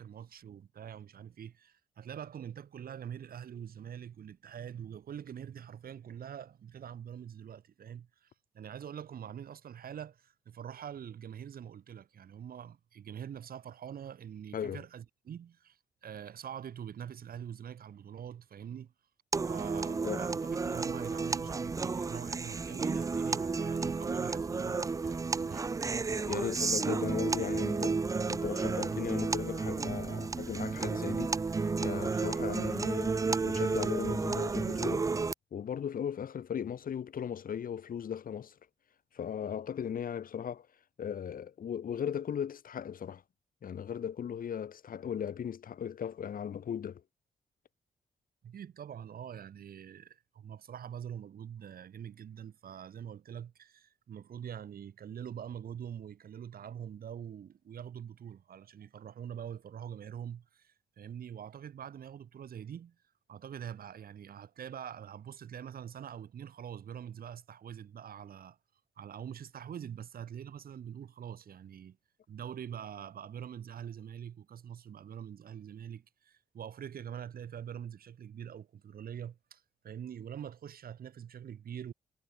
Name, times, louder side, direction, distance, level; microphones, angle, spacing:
voice 1, 0.0-18.9 19.4-26.1 48.4-63.0 63.3-68.6 69.0-72.0 72.3-81.9, right 9 dB, 70° right, 4.8 m, -44 dB
sound 1, 19.3-35.3, right 4 dB, 20° right, 0.4 m, -32 dB
voice 2, 19.9-20.2 26.2-28.0 28.3-33.2 33.4-35.1 35.5-38.5 39.1-40.7 41.0-43.2 43.6-47.0, left 8 dB, 65° left, 1.7 m, -37 dB
cardioid pair, 65°, 16 cm